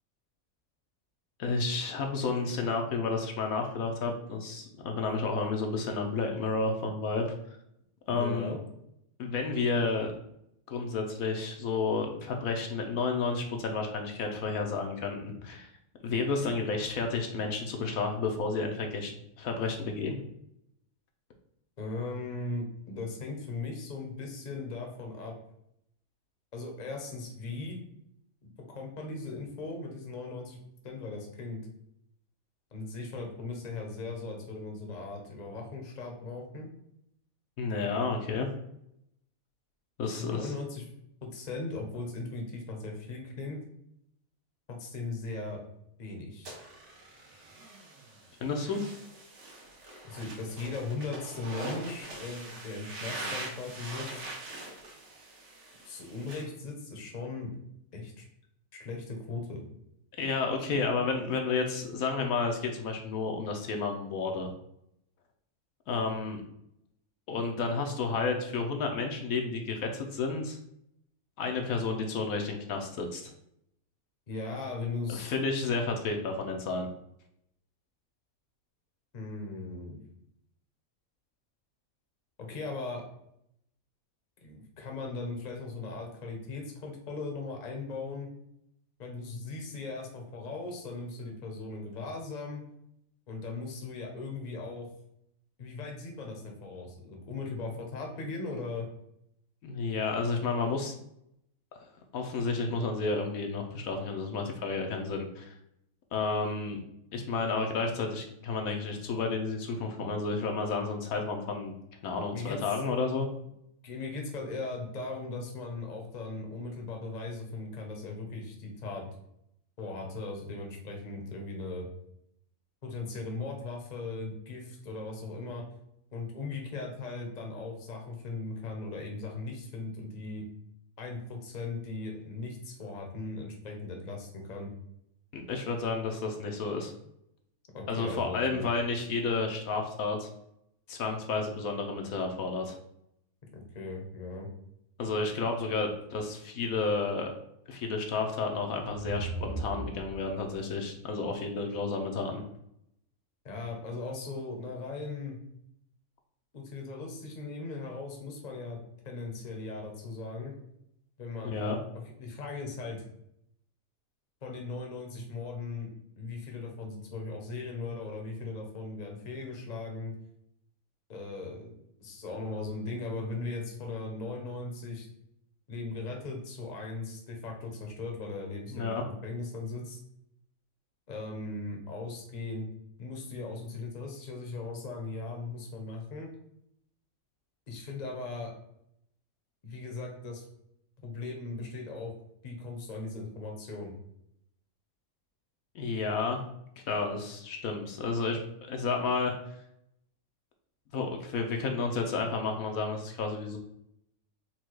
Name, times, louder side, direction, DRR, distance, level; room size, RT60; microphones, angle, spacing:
voice 1, 1.4-7.3 8.1-8.5 9.2-10.1 10.7-15.7 16.0-19.1 19.4-20.2 37.6-38.5 40.0-40.5 48.4-48.8 60.2-64.5 65.9-66.4 67.3-70.6 71.4-73.2 75.1-76.9 99.6-101.0 102.1-105.5 106.1-106.8 107.1-111.7 112.0-113.3 135.3-136.9 137.9-140.3 140.9-142.7 145.0-147.3 147.7-152.4 161.4-161.8 178.7-179.0 195.7-196.4 196.9-198.4 198.7-199.3 200.9-203.6, left 4 dB, 75° left, 3 dB, 1.1 m, -31 dB
voice 2, 8.1-8.6 21.8-25.4 26.5-27.8 28.4-30.6 30.8-31.6 32.7-36.7 40.0-40.9 41.2-43.6 44.7-45.6 46.0-46.5 50.0-54.2 55.8-57.5 57.9-58.2 58.7-59.6 74.3-75.3 79.1-80.0 82.4-83.0 84.4-88.3 89.0-92.6 93.3-94.9 95.6-98.9 112.3-112.6 113.8-119.1 119.8-121.9 122.8-125.6 126.1-130.4 131.0-134.7 137.7-138.7 143.5-144.5 153.4-155.4 156.5-158.8 159.0-160.5 161.2-161.7 162.1-163.0 164.4-165.9 166.2-170.1 171.1-175.1 175.7-180.0 181.1-182.7 183.0-186.3 187.7-188.5 189.6-190.4 191.0-192.1 192.4-193.9, left 3 dB, 35° left, 1 dB, 0.8 m, -38 dB
sound 1, 46.5-56.4, right 2 dB, 55° right, 1.2 m, -43 dB
space jet, 148.7-150.6, right 3 dB, 70° right, 1.1 m, -37 dB
4.3 x 2.3 x 4.5 m, 0.76 s
omnidirectional pair, 1.5 m